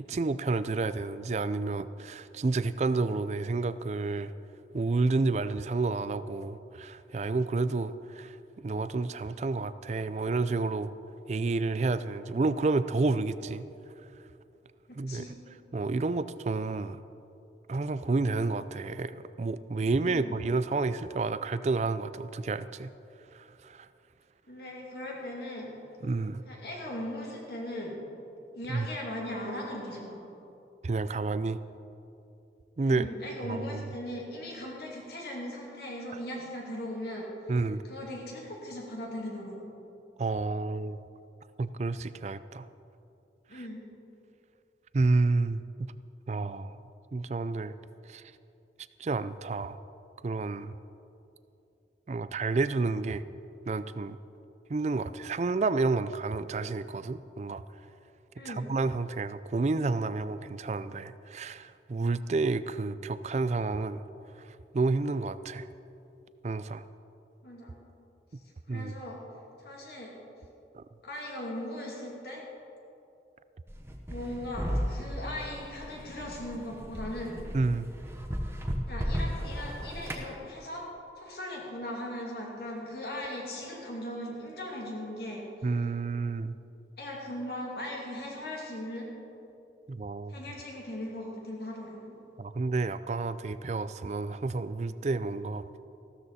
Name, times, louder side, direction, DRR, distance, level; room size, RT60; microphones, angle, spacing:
voice 1, 0.0-4.3 4.7-10.9 11.3-13.6 14.9-15.4 15.7-17.0 17.7-22.9 23.3-23.9 26.0-26.5 28.7-28.9 30.8-31.6 32.8-33.1 33.4-33.9 37.5-37.8 40.2-41.0 41.6-42.7 43.5-43.6 44.9-45.9 46.3-46.8 47.1-47.7 48.1-48.2 49.0-49.8 50.2-50.8 52.1-53.2 53.7-54.2 54.7-57.6 58.4-64.0 64.4-65.7 66.4-66.8 68.7-68.9 70.7-70.8 77.5-77.9 85.6-86.5 89.9-90.3 92.4-95.7, right 3 dB, 40° right, 14 dB, 0.4 m, -30 dB
voice 2, 14.9-15.3 20.0-20.4 24.5-25.7 26.5-27.9 28.5-30.2 32.9-37.3 37.8-39.7 43.5-43.8 58.4-58.7 67.4-67.8 68.7-69.2 69.6-70.1 71.0-72.4 74.1-77.4 78.9-80.9 81.2-85.5 87.0-89.1 90.3-92.2, left 1 dB, 65° left, -2 dB, 2.7 m, -38 dB
sound 1, 73.7-80.3, equal, 15° right, 0.9 m, -35 dB
15.0 x 13.0 x 4.2 m, 2.8 s
head